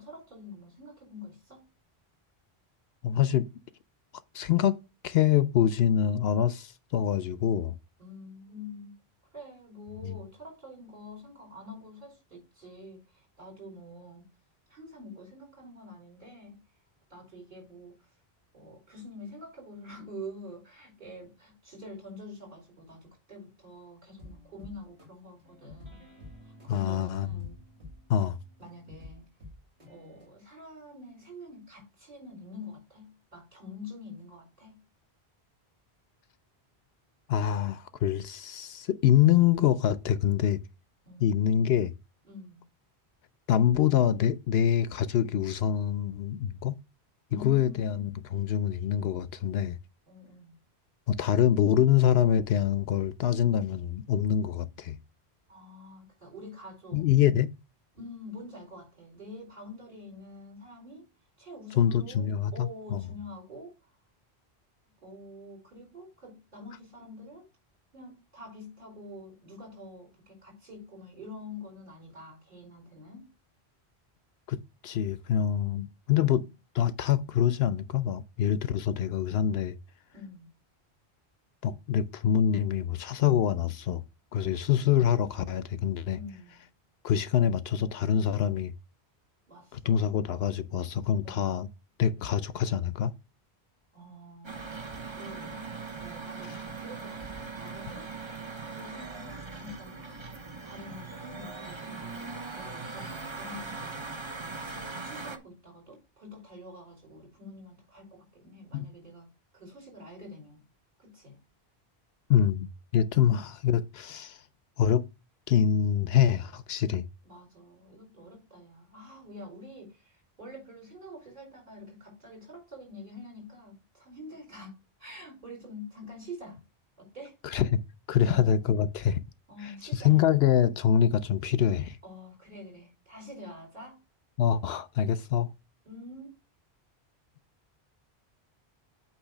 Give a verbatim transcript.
철학적인 걸로 생각해 본 거 있어? 사실 막 생각해 보지는 않았어가지고. 음, 그래, 뭐, 철학적인 거 생각 안 하고 살 수도 있지. 나도 뭐, 항상 이걸 생각하는 건 아닌데, 나도 이게 뭐, 어, 교수님이 생각해 보라고 이렇게 주제를 던져주셔가지고, 나도 그때부터 계속 막 고민하고 그런 거였거든. 아, 그러면은, 어, 만약에, 어, 사람의 생명의 가치는 있는 것 같아? 막 경중이 있는 것 같아? 아, 글쎄, 있는 것 같아. 근데 음, 있는 게 음. 남보다 내, 내 가족이 우선인 거? 이거에 대한 음, 경중은 있는 것 같은데, 음, 음. 뭐 다른 모르는 사람에 대한 걸 따진다면 없는 것 같아. 아, 그러니까 우리 이- 가족, 이해돼? 음, 뭔지 알 것 같아. 내 바운더리에 있는 사람이 좀 더 최우선으로, 중요하다? 어, 어, 중요하고, 어, 그리고 그 나머지 사람들은 그냥 다 비슷하고 누가 더 이렇게 가치 있고 막 이런 거는 아니다, 개인한테는. 그치. 그냥, 근데 뭐, 나 다 그러지 않을까? 막, 예를 들어서 내가 의사인데, 음, 막, 내 부모님이 뭐 차 사고가 났어. 그래서 수술하러 가야 돼. 근데 음, 그 시간에 맞춰서 다른 사람이 왔어. 교통사고 나가지고 왔어. 그럼 어, 다 내 가족 하지 않을까? 어, 그러네. 어, 맞아, 맞아. 그럴 것 같아. 나는 우선 진짜 다른 분들이지만, 어, 맞아. 나는 막 수술하고 있다가도 벌떡 달려가가지고 우리 부모님한테 갈 것 같기는 해. 만약에 내가 그 소식을 알게 되면. 그치? 음, 이게 좀, 하- 이거 어렵긴 해, 확실히. 맞아. 이것도 어렵다, 야. 아, 야, 우리 원래 별로 생각 없이 살다가 이렇게 갑자기 철학적인 얘기 하려니까 참 힘들다. 우리 좀 잠깐 쉬자. 어때? 그래, 그래야 될 것 같아. 어, 좀 쉬자. 생각의 정리가 좀 필요해. 어, 그래, 그래. 다시 대화하자. 어, 알겠어. 음.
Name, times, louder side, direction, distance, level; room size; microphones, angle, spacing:
voice 1, 0.0-1.6 8.0-9.0 9.3-14.3 14.7-16.6 17.1-18.1 18.5-26.1 26.4-27.6 28.6-29.3 29.9-34.8 41.0-41.3 42.2-42.6 47.3-48.2 50.1-50.6 55.5-57.1 57.9-61.0 61.4-63.7 65.0-67.5 67.9-73.3 80.1-80.5 86.1-86.6 89.5-90.0 91.2-91.7 93.9-94.8 95.1-95.7 96.0-98.1 98.7-100.2 100.6-102.2 102.5-103.9 104.6-109.3 109.5-110.6 111.0-111.4 113.2-113.5 117.2-124.7 125.0-126.6 127.0-127.4 128.2-128.6 129.5-130.2 132.0-134.0 135.8-136.3, left 1 dB, 55° right, 5.0 m, -46 dB
voice 2, 3.0-3.5 4.3-4.8 5.0-7.7 10.0-10.2 26.7-27.5 28.1-28.4 37.3-40.6 41.2-41.9 43.5-46.8 47.3-49.8 51.1-55.0 56.9-57.5 61.8-63.0 74.5-76.4 76.7-79.8 81.6-84.0 84.3-86.2 87.0-88.7 89.7-91.7 92.0-93.1 108.7-108.9 112.3-114.4 114.8-115.0 115.5-117.0 127.4-127.8 128.1-129.2 129.9-132.0 134.4-135.5, left 9 dB, 75° left, 0.8 m, -25 dB
sound 1, 24.2-30.3, left 2 dB, 75° right, 2.5 m, -50 dB
sound 2, 94.4-105.4, right 4 dB, 30° right, 0.9 m, -40 dB
8.4 x 3.1 x 5.9 m
omnidirectional pair, 1.1 m